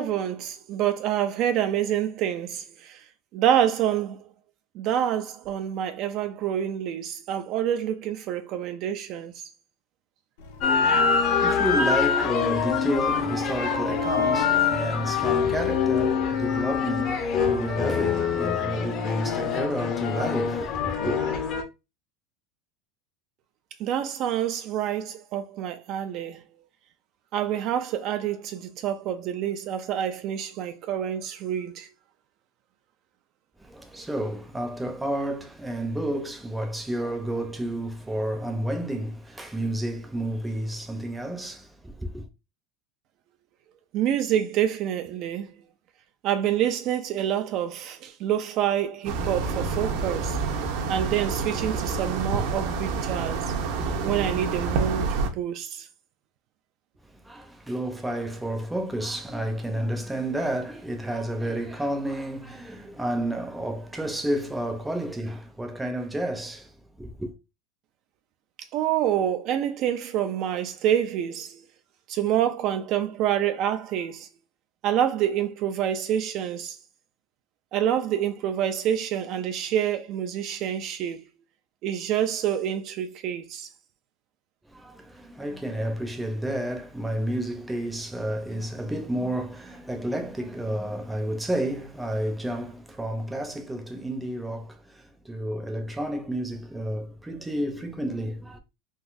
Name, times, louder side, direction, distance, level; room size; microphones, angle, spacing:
voice 1, 0.0-4.3 4.7-9.5 23.8-26.4 27.3-31.9 43.9-45.5 46.2-50.4 50.9-53.5 54.0-55.9 68.6-71.6 72.1-74.3 74.8-76.8 77.7-81.3 81.8-83.7, right 10 dB, 45° right, 0.3 m, -27 dB
sound 1, 10.4-18.4, equal, 80° left, 1.1 m, -42 dB
sound 2, 10.6-21.6, left 6 dB, 45° left, 0.7 m, -25 dB
voice 2, 10.6-21.2 33.6-42.2 57.1-67.3 84.7-98.6, right 1 dB, 5° right, 0.6 m, -31 dB
sound 3, 49.0-55.3, right 4 dB, 65° right, 0.7 m, -28 dB
3.8 x 2.6 x 2.5 m
supercardioid pair, 140°, 0 cm